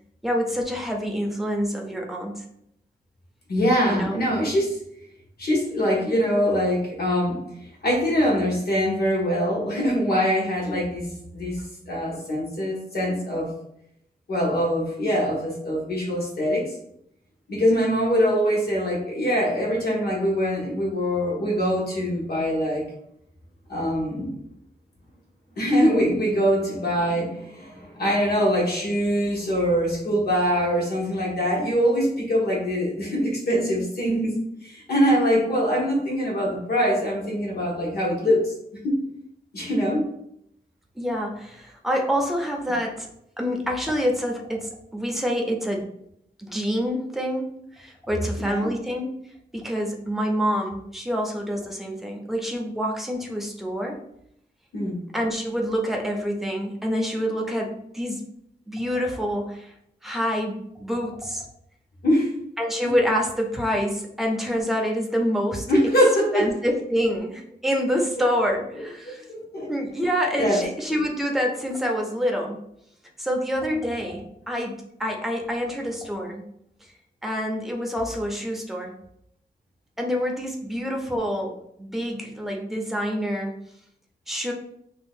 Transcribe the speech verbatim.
Yeah, with such a heavy influence of your aunt, you Yeah, know? no, she's she's like, you know, like um I didn't understand very well why I had like this this uh senses sense of, well, of, yeah, of this, of visual aesthetics, because my mom would always say like, yeah, every time like we went we were we go to buy like um we, we go to buy, I don't know, like shoes or a school bag or something like that, you always pick up like the, the expensive things. And I'm like, well, I'm not thinking about the price. I'm thinking about like how it looks, you know? Yeah, I also have that. I mean, actually, it's a it's we say it's a gene thing, or it's a Yeah. family thing, because my mom, she also does the same thing. Like, she walks into a store Mm. and she would look at everything, and then she would look at these beautiful high boots, and she would ask the price, and turns out it is the most expensive thing in the store. Yeah, and Yes. she, she would do that since I was little. So the other day, I, I, I I entered a store, and it was also a shoe store. And there were these beautiful, big, like designer shoe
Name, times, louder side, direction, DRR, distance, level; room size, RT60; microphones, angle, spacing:
voice 1, 0.2-2.5 3.9-4.2 41.0-43.1 43.4-45.8 46.4-49.1 49.5-54.0 55.1-58.2 58.7-59.7 60.0-61.4 62.6-65.7 66.3-69.2 69.7-72.6 73.2-76.4 77.2-78.9 80.0-81.5 81.8-83.5 84.3-84.5, equal, ahead, 0 dB, 0.5 m, -27 dB
voice 2, 3.5-4.8 5.4-7.4 7.8-11.1 11.3-13.5 14.3-16.8 17.5-22.8 23.7-24.4 25.6-34.3 34.6-38.5 38.8-39.0 39.5-40.0 48.4-48.7 54.7-55.0 62.0-62.4 62.8-62.9 65.7-66.5 69.1-69.7 70.4-70.6, equal, 75° left, -3 dB, 1.1 m, -23 dB
2.7 x 2.3 x 3.5 m, 0.75 s
wide cardioid pair, 155°, 16 cm